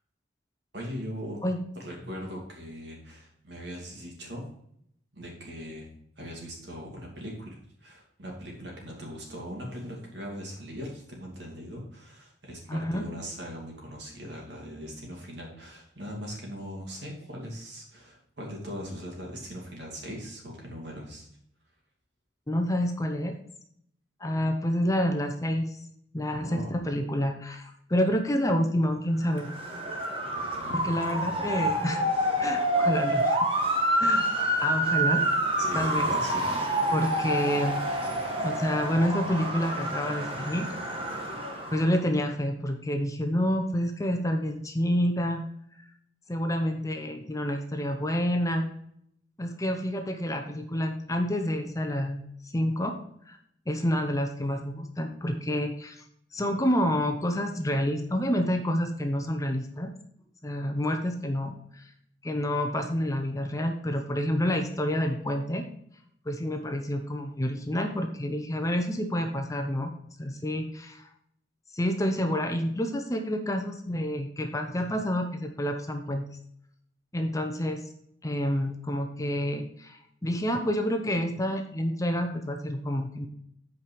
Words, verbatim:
Oye, yo Oye, recuerdo que me habías dicho de que habías visto una película, una película que no te gustó, una película que acaba de salir, tengo entendido, es parte de ajá. una saga muy conocida, la de Destino Final. Nada más que no sé cuál es, cuál de todas usas la Destino Final seis o qué números. ¿No sabes cuál es? Ah, pues es la de las seis, la sexta Oh, película. Pero creo que es la última, o quién sabe. Porque la verdad que ojalá no. Ah, ojalá, sí, tal ojalá vez. sí. Porque, o sea, bueno, esta película que acaba de salir, pues yo le tenía fe, porque dije, no, pues es que debe estar bien chida, seguramente tiene una historia buena. Es que fíjate que la película an- antes de esa, la cinco, es una de las que más me gustan, porque son como cosas realistas. Obviamente hay cosas que no son realistas, o sea, muertes que no, que no pasan en la vida real, pero por ejemplo la historia del puente, pues sí me pareció como muy original, porque dije, a ver, eso sí puede pasar, ¿no? O sea, sí, sí estoy segura. Incluso sé de casos de que, pa- que ha pasado que se colapsan puentes. Entonces, em, como que dije, ah, pues yo creo que esta entrega pues va a ser como que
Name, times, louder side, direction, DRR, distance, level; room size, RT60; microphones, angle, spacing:
voice 1, 0.7-1.5 1.8-4.4 5.1-5.9 6.2-21.3 26.3-26.8 30.3-31.6 35.7-36.4, equal, 60° right, -1 dB, 2.7 m, -40 dB
voice 2, 12.7-13.1 22.5-23.3 24.2-25.8 26.1-29.5 30.7-32.1 32.4-33.5 34.0-34.2 34.6-35.2 35.7-36.1 36.9-37.8 38.4-40.7 41.7-45.4 46.3-48.7 49.4-52.9 53.3-53.4 53.7-56.0 56.3-59.9 60.4-61.9 62.2-65.6 66.2-69.9 70.2-71.1 71.7-76.2 77.1-77.8 78.2-83.3, equal, 15° left, 5 dB, 0.7 m, -28 dB
Motor vehicle (road) / Siren, 29.3-42.0, right 1 dB, 30° right, 1.5 m, -28 dB
8.4 x 5.1 x 4.7 m, 0.71 s
head